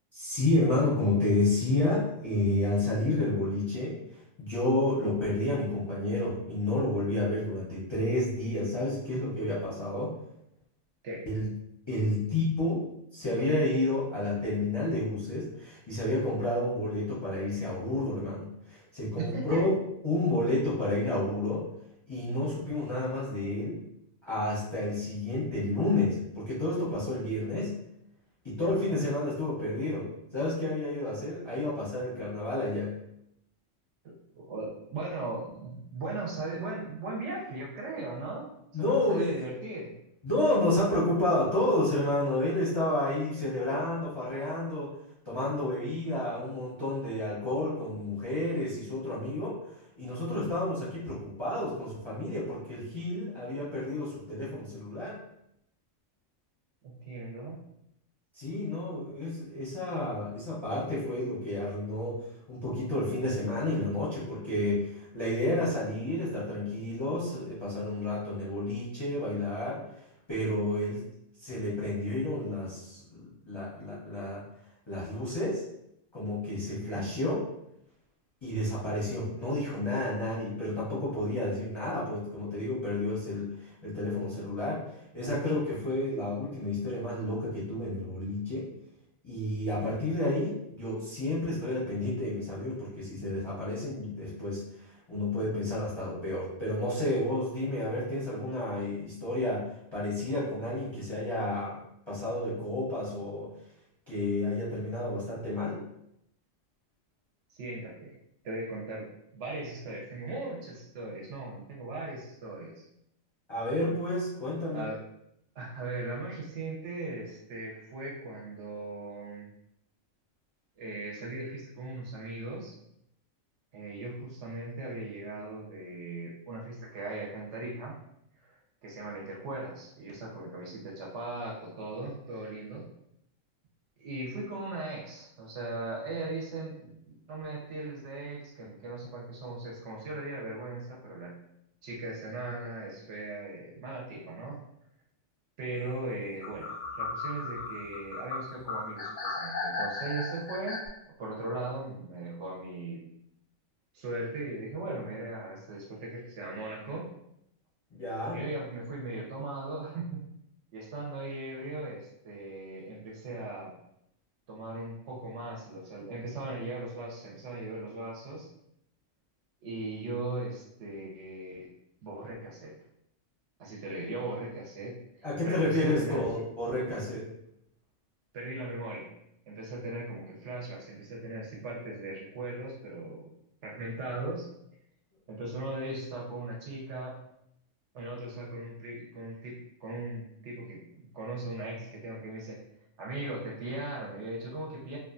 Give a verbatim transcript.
Sí, hermano, como te decía, eh, al salir del boliche, yo lo perdí a mi compañero y no lo volví a ver durante tres días. ¿Sabes qué es lo que había pasado? ¿Qué? El, el tipo se había ido a la terminal de buses y se había comprado un boleto para irse a Oruro, hermano. Se compró un boleto para ir a Oruro y no supimos nada más de él hasta el siguiente lunes, porque todo esto pasó el viernes y todo el fin de semana estuvo perdido. ¿Sabes qué había ido a hacer? Ha ido a pasar el carnaval allá. O- Bueno, bueno, sabe- buen, buen viaje, yo creo, ¿no? Seguro se No, debe eh, divertir. no, nos ha preocupado a todos, hermano. Él estaba ahí celebrando, farreando, tomando bebida, un montón de alcohol con mujeres y su otro amigo. Y nosotros estábamos aquí preocupados con su familia porque el Gil había perdido su teléfono celular. Entiendo. Sí, no, es, esa, esa parte fue lo que arruinó un poquito el fin de semana y la noche, porque la idea era salir, estar tranquilos, eh, pasar un rato en el boliche, bailar, pero él se le prendieron las, la- la- la- las luces, como que se flasheó y desapareció. No dijo nada a nadie, pero tampoco podía decir nada, pues como te digo, perdió ese- el, el teléfono celular. Esa creo que fue la última historia más loca que tuve en el boliche. Y a partir de ahí, yo siempre estoy al pendiente de mis amigos, porque si se desaparecen, después uno puede pensar hasta lo peor. Pero no sé, vos dime, a ver, ¿tienes alguna eh, historia parecida con alguien que se haya pasado de copas o que haya terminado bastante mal? Siéntate, te voy a contar varias historias. Tengo muchas historias, no, tengo varias historias. A ver, pues, cuéntame. A, a ver, la más reciente, este, fue cuando eh, salí de fiesta con unos amigos. Eh, yo justamente había llegado de una fiesta que hay acá en Tarija, que se llama Lentejuelas, y yo estaba con mi camiseta de chapato, todo, todo lindo. Y fui con una ex, o sea, ella dice, no me tildes de ex, que, que no sepan que somos ex, como si yo le diera vergüenza, pero la chica es enana, es fea, eh, mala tipa, ¿no? Pero eh, bueno, la cuestión es de que habíamos quedado como amigos supuestamente. Entonces ella se fue, por otro lado, me dejó a mi suerte y yo dije, bueno, me iré a esta discoteca que se llama Mónaco. Ya. Yo ya me fui medio tomado y estando ahí ebrio, este, empecé a tomar un poco más, o sea, empezaban a llegar los vasos, empezaban a llegar los vasos y yo, este, borré cassette. Así te lo digo, yo borré cassette, ¿A qué pero te empecé a refieres tener, con borré cassette? perdí la memoria. Empecé a tener como que flashbacks, empecé a tener así partes de recuerdos, pero fragmentados. Entonces uno de ellos estaba con una chica, en otro estaba con un, pri- con un, tip- con un tipo que conoce a una ex que tengo que me dice, amigo, te pillaron. Y yo he dicho, ¿cómo que pillaron?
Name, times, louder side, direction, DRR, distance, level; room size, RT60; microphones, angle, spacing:
voice 1, 0.1-4.0 4.4-10.1 11.3-11.5 11.9-12.9 13.1-19.8 20.0-21.6 22.1-23.8 24.2-27.7 28.4-33.0 38.7-39.5 40.2-44.9 45.3-49.5 50.0-55.2 58.3-62.2 62.5-69.8 70.3-71.0 71.4-74.4 74.9-75.6 76.1-77.4 78.4-84.8 85.1-88.7 89.2-94.6 95.1-101.8 102.1-103.5 104.1-105.8 113.5-114.8 157.9-158.4 175.2-177.2, left 1 dB, 30° left, -8 dB, 0.5 m, -30 dB
voice 2, 19.2-19.7 28.5-29.0 34.0-38.5 38.8-39.9 56.8-57.6 76.7-77.1 107.5-108.1 108.4-112.9 114.7-115.0 115.6-119.5 120.8-122.8 123.7-127.9 128.4-128.6 128.8-132.9 134.0-141.3 141.8-144.6 145.6-150.8 151.2-153.0 153.9-157.1 158.3-160.2 160.7-163.7 164.5-168.5 169.6-171.7 172.0-172.7 173.6-175.0 175.4-176.4 178.3-179.1 179.5-183.3 183.6-184.5 185.3-187.2 187.9-192.6 193.0-195.0, right 2 dB, 70° right, -2 dB, 0.9 m, -38 dB
sound 1, 146.4-150.9, left 3 dB, 90° left, 1.0 m, -35 dB
2.5 x 2.3 x 2.4 m, 0.77 s
omnidirectional pair, 1.3 m